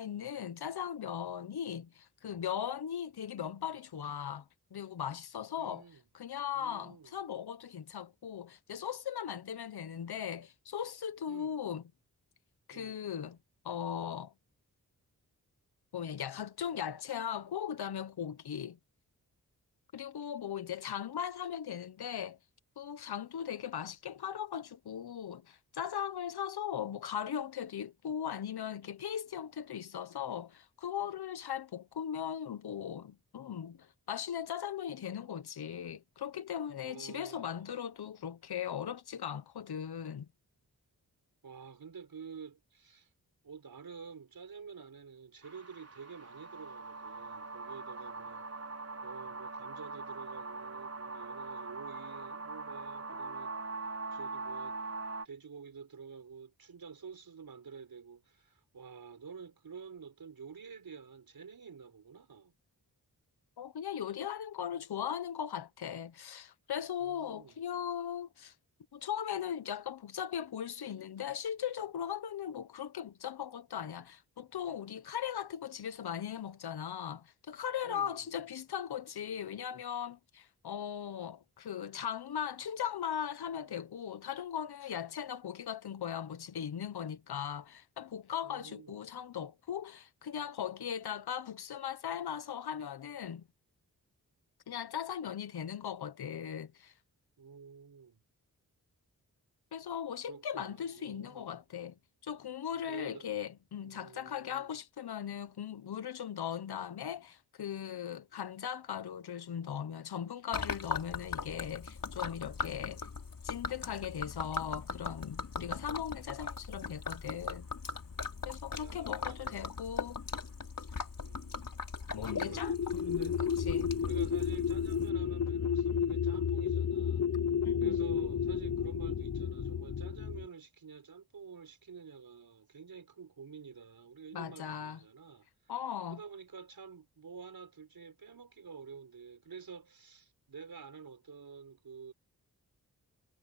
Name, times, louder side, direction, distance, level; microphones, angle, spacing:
voice 1, 0.0-4.4 4.7-5.8 6.1-11.8 12.7-13.4 13.6-14.3 15.9-18.8 19.9-22.4 22.8-40.3 63.6-68.5 68.9-93.4 94.7-96.9 99.7-113.1 113.4-117.7 118.4-120.2 122.1-123.9 127.6-128.0 134.3-135.0 135.7-136.2, left 9 dB, 90° left, 1.2 m, -39 dB
voice 2, 5.6-6.0 6.5-7.2 11.3-11.6 12.7-13.1 36.8-37.8 41.4-43.1 43.4-48.5 49.0-53.5 54.1-54.8 55.2-62.6 67.0-67.6 77.8-78.3 88.4-89.0 97.4-98.2 100.3-101.5 102.9-103.3 103.8-104.8 118.7-119.7 121.2-121.9 122.3-123.4 124.0-127.4 127.8-135.5 136.1-142.1, right 6 dB, 70° right, 4.5 m, -49 dB
sound 1, 45.4-55.3, right 3 dB, 40° right, 4.2 m, -42 dB
Gurgling / Liquid, 110.5-125.1, left 5 dB, 60° left, 3.3 m, -40 dB
sound 2, 122.1-130.5, left 7 dB, 45° left, 0.9 m, -32 dB
cardioid pair, 50°, 37 cm